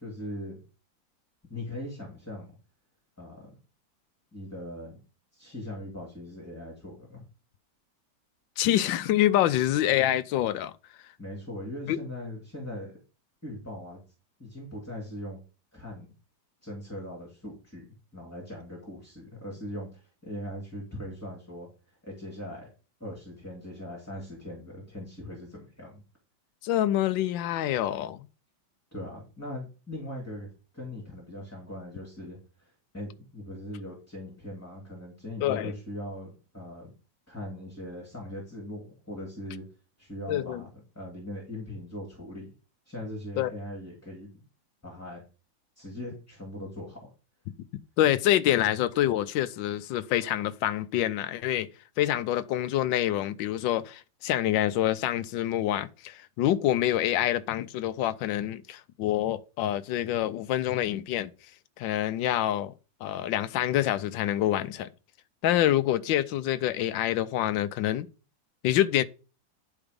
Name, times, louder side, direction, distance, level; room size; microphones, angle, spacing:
voice 1, 0.0-0.6 1.5-2.5 3.2-3.5 4.3-5.0 5.3-7.2 11.2-12.9 13.4-14.0 14.4-15.4 15.7-16.1 16.6-17.8 18.1-22.7 23.0-26.0 28.9-36.9 37.3-39.6 40.0-40.7 40.9-42.5 42.8-44.3 44.8-45.2 45.8-47.1, left 1 dB, 10° left, 2.7 m, -40 dB
voice 2, 8.6-10.7 11.9-12.0 26.6-28.3 35.4-35.7 40.3-40.6 43.4-43.5 48.0-51.7 52.0-61.3 61.8-62.7 63.0-64.9 65.4-68.1 68.6-69.0, left 12 dB, 80° left, 1.3 m, -26 dB
11.0 x 5.0 x 5.1 m
omnidirectional pair, 2.1 m